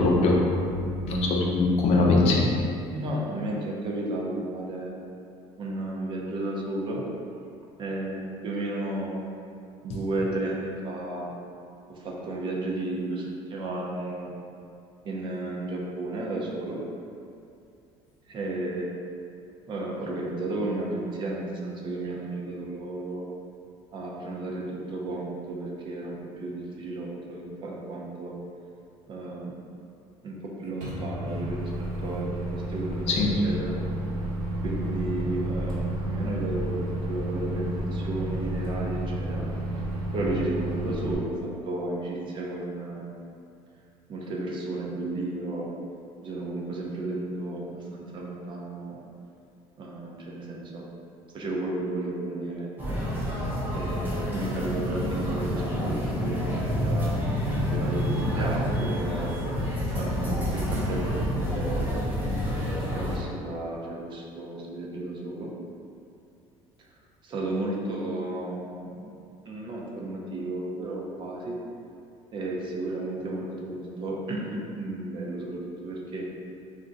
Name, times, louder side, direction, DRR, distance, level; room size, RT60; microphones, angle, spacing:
voice 1, 0.0-2.5 33.1-33.3, left 2 dB, 55° left, -2 dB, 0.5 m, -22 dB
voice 2, 2.9-5.0 5.6-7.0 7.8-9.2 9.8-11.4 11.9-14.4 15.0-16.8 18.3-18.9 19.7-23.2 23.9-28.4 29.1-29.6 30.2-33.7 34.6-36.8 37.1-39.5 40.1-43.2 44.1-45.7 46.2-49.0 49.8-50.8 51.3-52.9 53.7-57.2 57.7-59.3 59.6-62.1 62.9-65.5 67.2-69.1 69.4-71.6 72.3-76.3, right 2 dB, 40° right, -3 dB, 0.5 m, -33 dB
Microwave oven, 30.8-41.1, right 1 dB, 70° right, 1.1 m, -31 dB
sound 1, 52.8-63.2, equal, 15° right, 0.8 m, -28 dB
2.5 x 2.2 x 3.8 m, 2.5 s
cardioid pair, 115°, 12 cm